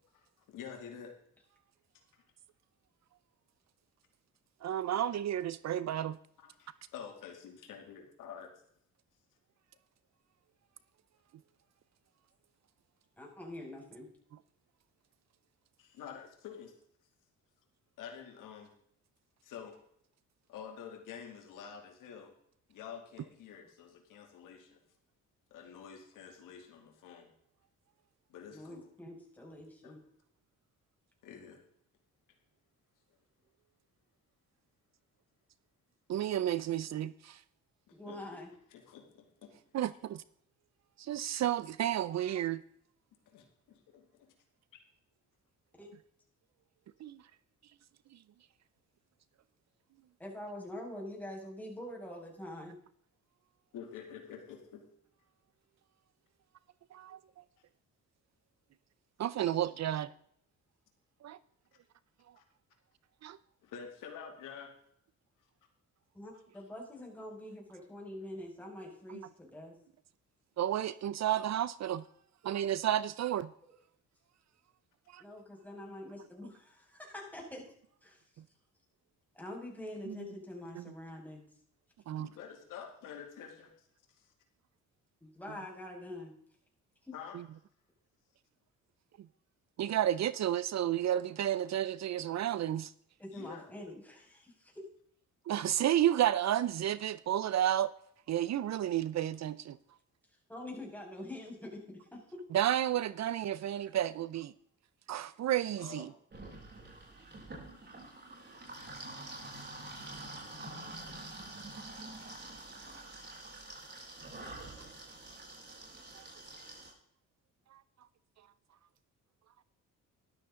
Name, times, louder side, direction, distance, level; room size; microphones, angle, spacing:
voice 1, 0.1-1.1 6.4-8.5 15.8-16.7 18.0-18.7 19.4-19.8 20.5-22.3 22.7-24.8 25.5-27.3 28.3-28.9 29.8-29.9 31.2-31.6 37.9-38.2 38.7-39.5 43.3-44.3 53.7-54.8 59.4-59.6 62.4-62.5 63.6-64.7 82.2-83.9 84.2-84.3 87.1-87.4 93.3-93.6 105.8-106.1 114.4-114.7 116.5-116.8, left 7 dB, 90° left, 2.6 m, -48 dB
voice 2, 4.6-6.2 36.1-37.4 39.7-40.2 41.0-42.6 47.0-47.2 56.9-57.2 59.2-60.1 61.2-61.4 63.2-63.4 70.6-72.0 72.4-73.5 75.1-75.2 80.1-80.2 80.8-80.9 82.1-82.3 87.3-87.4 89.8-92.9 95.5-97.9 98.3-99.8 102.5-104.5 105.1-106.1, right 11 dB, 60° right, 0.6 m, -31 dB
voice 3, 13.2-14.1 28.5-30.0 37.9-38.5 45.7-45.9 50.2-52.7 66.1-69.7 73.6-73.7 75.2-77.6 78.0-78.2 79.3-81.4 85.2-86.3 87.0-87.1 93.2-94.7 100.5-102.2, left 1 dB, 5° left, 5.7 m, -45 dB
sound 1, 106.3-116.9, right 2 dB, 35° right, 5.9 m, -47 dB
13.0 x 12.0 x 3.8 m
cardioid pair, 90°, 31 cm